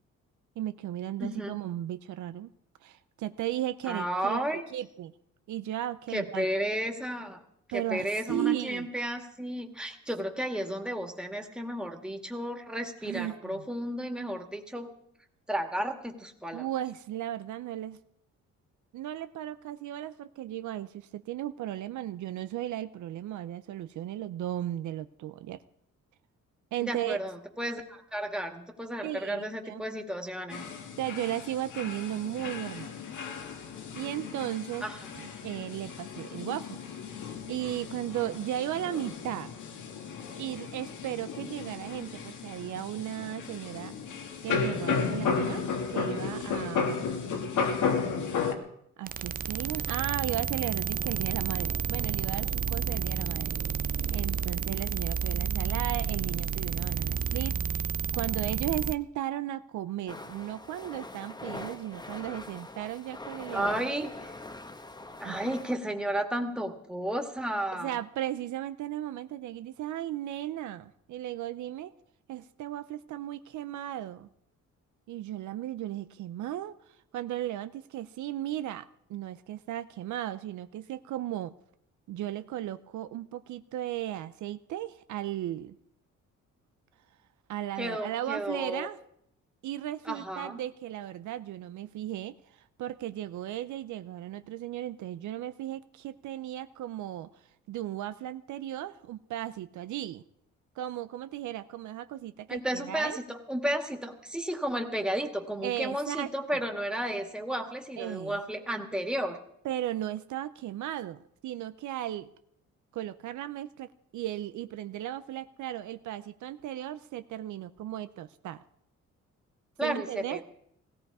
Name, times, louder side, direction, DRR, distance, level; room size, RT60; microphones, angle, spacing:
voice 1, 0.6-2.5 2.8-5.1 5.5-6.5 7.7-8.9 13.0-13.6 16.5-18.0 18.9-25.6 26.7-27.2 29.0-29.8 31.0-32.9 34.0-34.9 35.1-36.8 37.5-39.5 40.4-43.9 44.4-47.1 49.0-53.6 54.1-57.8 58.1-64.1 65.2-65.5 67.7-71.9 72.3-74.3 75.1-76.7 77.1-81.5 82.1-85.8 87.5-89.0 89.6-97.3 97.7-100.2 100.8-103.2 105.6-106.6 108.0-108.4 109.6-112.3 112.9-118.6 119.8-120.4, right 13 dB, 75° right, 12 dB, 0.7 m, -35 dB
voice 2, 1.2-1.6 3.8-4.6 6.1-7.4 7.7-14.9 15.5-16.7 26.8-30.6 34.8-35.0 63.5-64.3 65.2-68.0 87.8-88.9 90.0-90.6 102.5-109.4 119.8-120.4, right 1 dB, 5° right, 3 dB, 2.1 m, -33 dB
sound 1, 30.5-48.5, left 5 dB, 80° left, 2.2 m, -34 dB
sound 2, 49.1-59.0, right 7 dB, 30° right, 0.5 m, -31 dB
sound 3, 60.1-65.7, left 2 dB, 15° left, 1.2 m, -43 dB
17.5 x 17.0 x 4.8 m, 0.73 s
cardioid pair, 90°, 30 cm